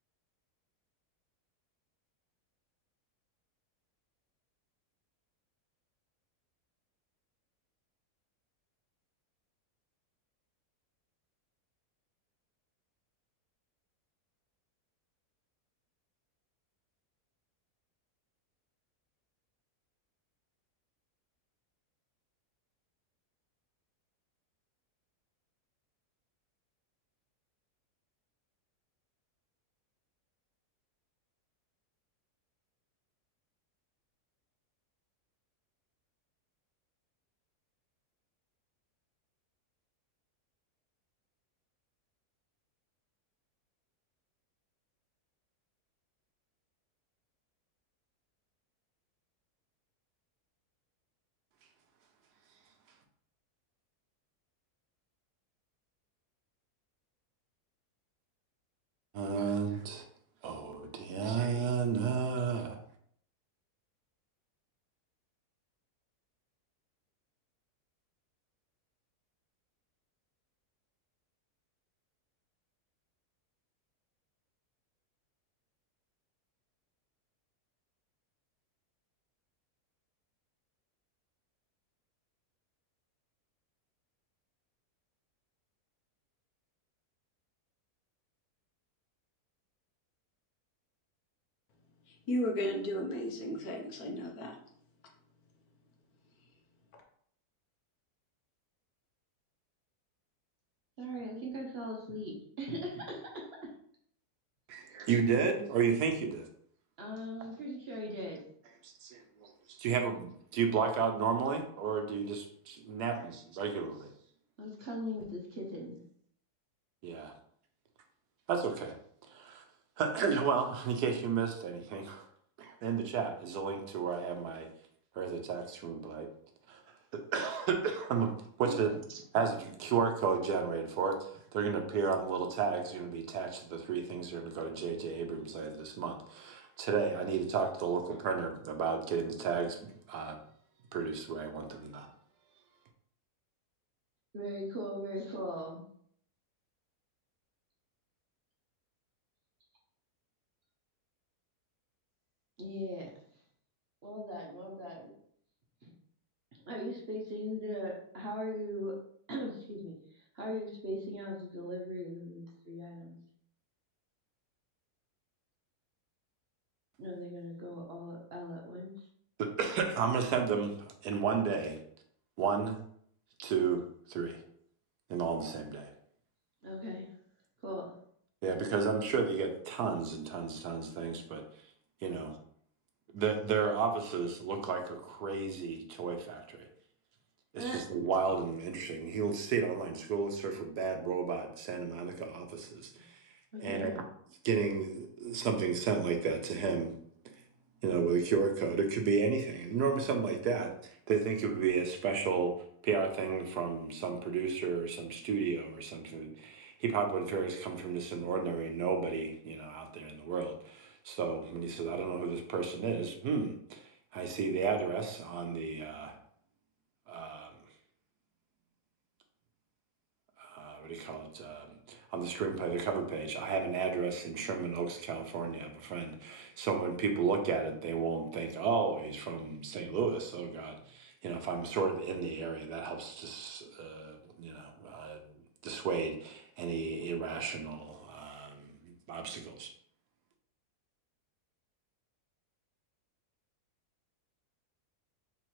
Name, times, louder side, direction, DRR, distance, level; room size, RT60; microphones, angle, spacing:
voice 1, 59.1-60.0 60.4-62.8 104.7-106.5 109.0-114.1 117.0-117.3 118.5-118.9 119.3-119.6 120.0-122.2 122.6-124.7 125.2-126.3 126.7-126.8 127.1-128.9 129.3-140.4 140.9-142.1 169.4-171.8 172.4-172.8 173.4-173.8 174.1-174.4 175.1-175.9 178.4-181.4 182.0-182.4 183.1-186.6 187.5-193.2 193.6-194.0 194.4-196.9 197.8-202.5 202.8-213.8 214.1-216.1 217.1-217.6 220.4-235.2 235.6-239.7, right 5 dB, 80° right, 5 dB, 1.2 m, -33 dB
voice 2, 92.1-94.6, equal, 70° left, 2 dB, 1.3 m, -34 dB
voice 3, 101.0-103.7 107.0-108.5 114.6-116.0 128.6-128.9 144.3-145.9 152.6-153.4 154.0-155.1 155.8-155.9 156.5-159.0 159.3-163.2 167.0-169.1 176.6-177.2 177.6-178.0 187.6-187.8 193.0-193.1 193.5-194.0, equal, 45° right, -1 dB, 1.1 m, -40 dB
3.8 x 3.1 x 4.2 m, 0.64 s
omnidirectional pair, 1.7 m